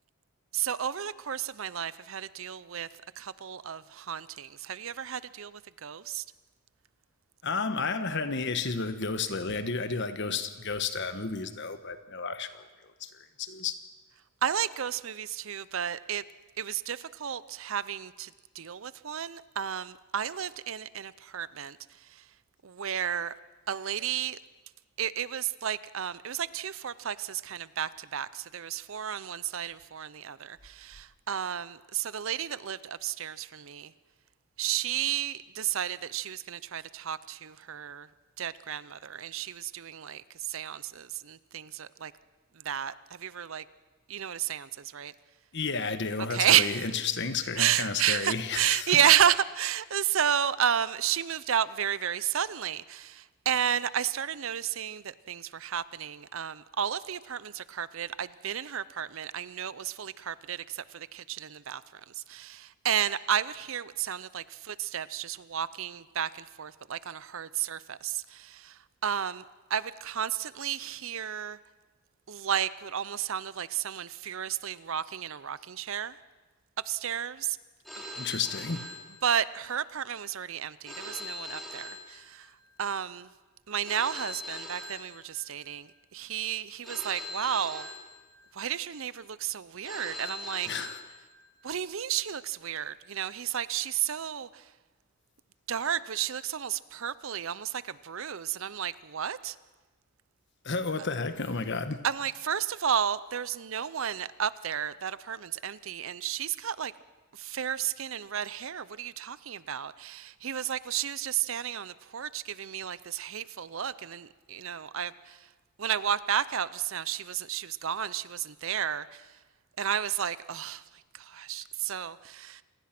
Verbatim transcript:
So over the course of my life, I've had to deal with a couple of hauntings. Have you ever had to deal with a ghost? Um, I haven't had any issues with ghosts lately. I do, I do like ghost ghost uh, movies though, but no actual real experiences. I like ghost movies too, but it it was difficult having to deal with one. Um, I lived in an apartment where a lady. It, it was like um, it was like two fourplexes kind of back to back. So there was four on one side and four on the other. Um, so the lady that lived upstairs from me, she decided that she was going to try to talk to her dead grandmother, and she was doing like seances and things that, like that. Have you ever like you know what a seance is, right? Yeah, I do. Okay. That's really interesting. It's kind of scary. Yeah. So um, she moved out very, very suddenly. And I started noticing that things were happening. Um, all of the apartments are carpeted. I'd been in her apartment. I know it was fully carpeted except for the kitchen and the bathrooms. And I would hear what sounded like footsteps just walking back and forth, but like on a hard surface. Um, I would constantly hear like what almost sounded like someone furiously rocking in a rocking chair upstairs. Interesting. But her apartment was already empty. There was no one up there. Um, my now husband, back then we were just dating, he, he was like, wow, why does your neighbor look so weird? And I'm like, what do you mean she looks weird? You know, he's like, she's so dark, but she looks almost purpley, almost like a bruise. And I'm like, what? What the heck? Oh my God. I'm like, first of all, there's no one up there. That apartment's empty. And she's got like fair skin and red hair. What are you talking about? He was like, well, she was just standing on the porch giving me like this hateful look. And then, you know, I, when I walked back out just now, she wasn't, she was gone. She wasn't there. And I was like, oh my gosh. So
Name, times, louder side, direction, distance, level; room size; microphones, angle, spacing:
voice 1, 0.5-2.9 3.2-6.2 14.4-16.2 16.6-21.8 22.1-22.2 22.6-23.3 23.7-24.4 25.0-33.9 34.6-38.1 38.4-42.1 42.6-43.6 44.1-45.1 46.3-46.9 47.6-69.4 69.7-71.6 72.3-76.2 76.9-77.6 79.2-82.5 82.8-83.3 83.7-87.9 88.5-90.7 91.6-94.7 95.7-99.6 102.0-106.9 107.3-115.5 115.8-119.3 119.8-120.8 121.1-122.6, right 9 dB, 65° right, 0.6 m, -32 dB
voice 2, 7.4-12.7 13.0-13.7 45.5-49.0 78.2-78.8 90.7-91.0 100.6-102.0, left 4 dB, 55° left, 1.3 m, -32 dB
Telephone, 77.8-79.7 80.8-82.7 83.8-85.7 86.8-88.7 89.8-91.7, left 1 dB, ahead, 4.7 m, -42 dB
27.0 x 19.0 x 6.0 m
head